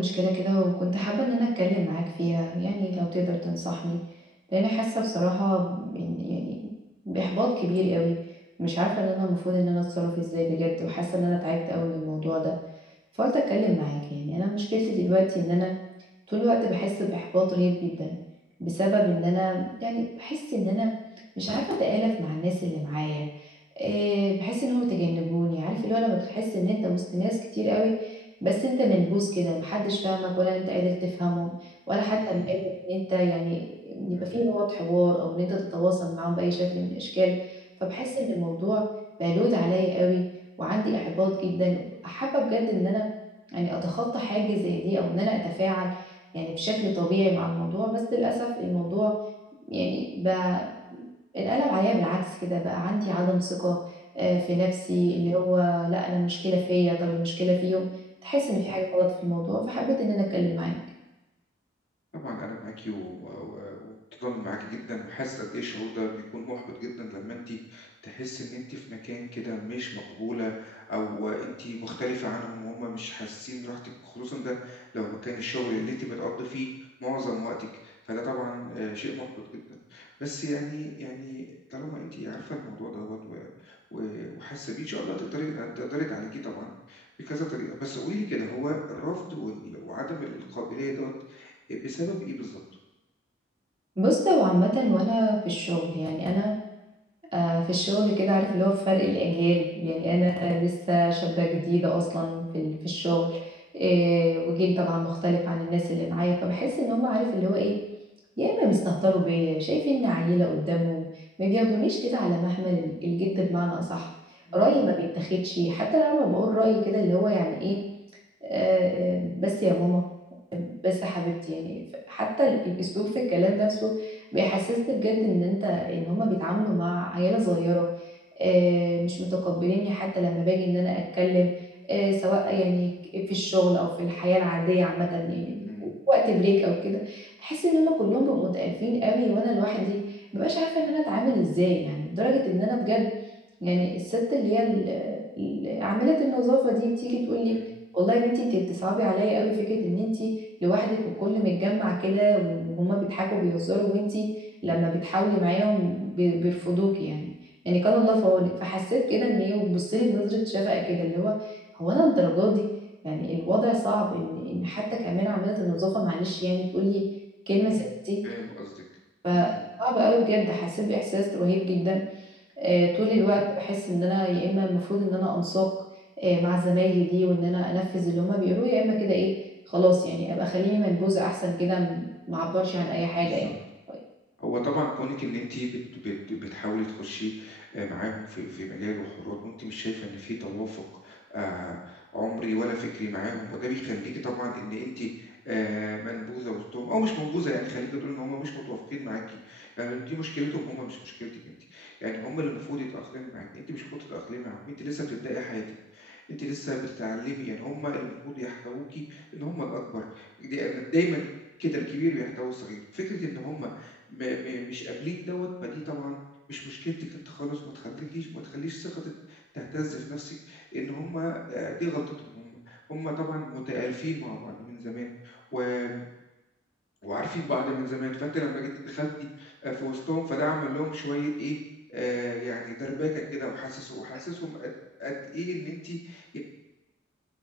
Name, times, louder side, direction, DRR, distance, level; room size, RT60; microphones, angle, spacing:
voice 1, 0.0-4.0 4.5-6.7 7.1-8.1 8.6-12.5 13.2-15.8 16.3-18.2 18.6-20.9 21.4-23.2 23.8-31.5 31.9-37.3 37.8-38.8 39.2-40.2 40.6-43.1 43.5-45.9 46.3-49.1 49.7-50.6 50.9-51.1 51.3-53.8 54.1-57.9 58.2-60.7 94.0-96.5 97.3-107.7 108.4-111.0 111.4-114.1 114.5-117.8 118.4-120.0 120.5-121.8 122.1-127.9 128.4-131.5 131.9-143.1 143.6-147.6 147.9-150.3 150.6-154.3 154.6-157.3 157.6-162.7 163.0-167.0 167.5-168.2 169.2-172.0 172.6-175.7 176.2-179.3 179.7-183.5, equal, 30° right, -4 dB, 2.0 m, -25 dB
voice 2, 32.2-32.6 34.1-34.4 55.1-55.2 58.5-58.7 62.1-76.7 77.0-79.6 79.9-92.6 114.5-114.6 135.6-135.9 147.5-147.7 167.6-167.8 168.2-168.8 169.3-169.6 173.2-173.3 183.2-183.5 184.4-205.6 205.9-211.3 211.6-216.2 216.5-226.0 227.0-231.6 231.9-234.7 235.0-236.4, left 1 dB, 55° left, -3 dB, 2.1 m, -34 dB
14.0 x 7.0 x 2.3 m, 0.99 s
head